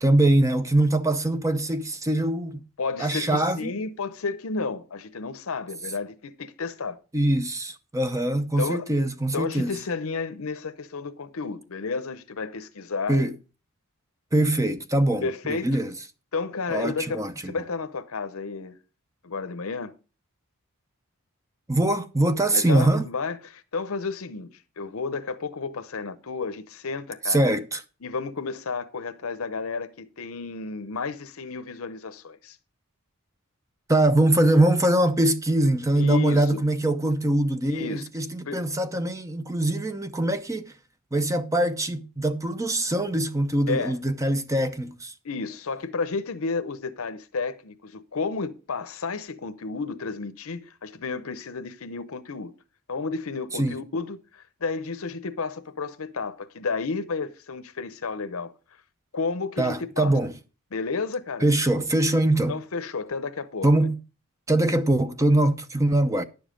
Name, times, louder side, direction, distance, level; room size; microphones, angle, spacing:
voice 1, 0.0-2.6 3.0-3.8 7.1-9.8 13.1-13.4 14.3-15.9 16.7-17.5 21.7-23.1 27.2-27.8 33.9-40.7 41.1-45.1 53.5-53.8 59.6-60.3 61.4-62.6 63.6-64.0 64.5-66.2, right 1 dB, 15° right, 0.6 m, -23 dB
voice 2, 2.8-7.0 8.6-8.9 9.3-13.3 15.2-15.8 16.3-18.8 19.2-19.9 22.5-27.4 28.0-32.6 36.0-36.6 37.7-38.0 38.5-38.6 43.7-44.0 45.2-52.5 52.9-58.5 59.1-60.1 60.7-61.5 62.5-63.9, left 4 dB, 75° left, 0.7 m, -32 dB
10.5 x 7.2 x 5.0 m
head